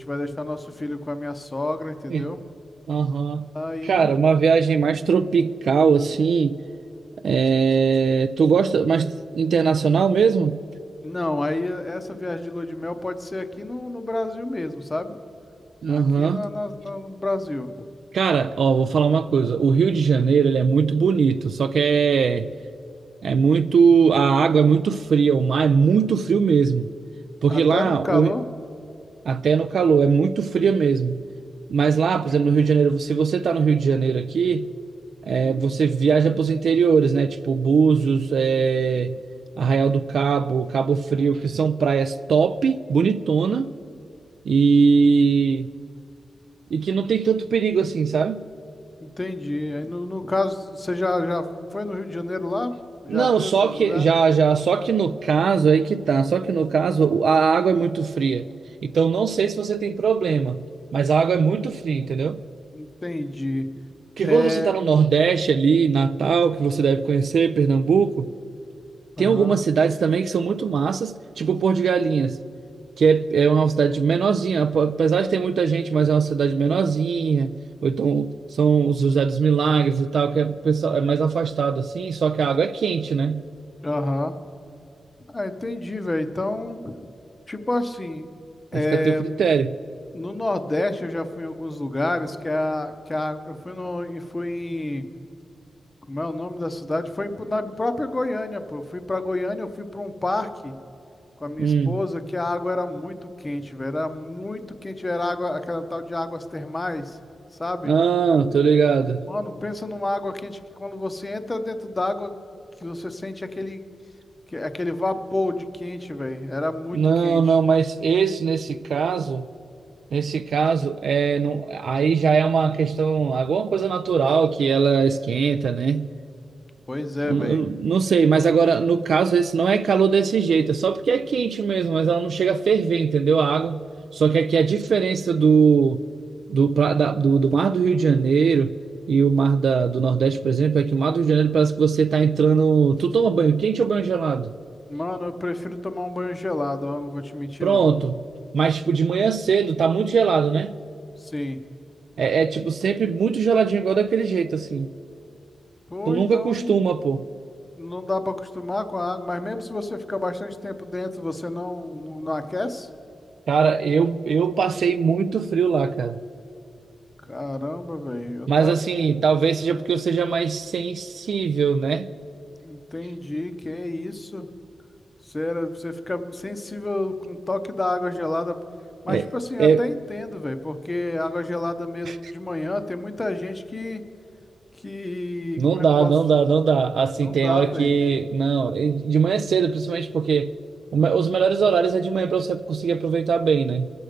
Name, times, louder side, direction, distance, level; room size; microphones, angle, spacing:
voice 1, 0.1-2.4 3.5-4.1 11.0-15.2 15.9-17.9 27.5-28.4 35.4-35.7 49.0-52.7 53.0-54.1 62.7-63.7 64.2-64.7 69.2-69.6 83.8-84.4 85.3-87.0 87.5-88.3 88.7-89.3 90.1-95.1 96.1-100.7 101.4-107.2 107.6-107.9 109.3-112.3 112.8-113.8 114.5-117.5 126.9-127.6 144.9-147.9 151.2-151.6 155.9-156.8 157.7-162.9 167.3-168.7 172.6-174.5 175.3-178.6 179.0-184.0 184.8-186.1 187.2-188.0, left 2 dB, 20° left, 0.6 m, -29 dB
voice 2, 2.9-3.5 3.8-6.6 7.2-10.6 15.8-16.5 18.1-22.5 23.2-26.9 27.4-28.3 29.3-31.2 31.7-34.7 35.3-39.2 39.6-43.7 44.5-45.7 46.7-48.4 53.1-58.5 58.8-60.7 60.9-62.4 64.2-68.3 69.2-72.4 73.0-77.5 77.8-83.4 88.7-89.7 101.6-102.0 107.9-109.3 116.9-119.5 120.1-126.1 127.3-133.8 134.1-136.0 136.5-138.8 139.1-144.5 147.6-148.2 148.5-150.7 152.2-154.9 156.1-157.2 163.5-166.2 168.5-172.1 179.1-179.3 179.6-179.8 185.6-190.5 190.9-193.9, right 6 dB, 65° right, 0.3 m, -20 dB
21.5 x 7.8 x 5.0 m
wide cardioid pair, 180°, 0 cm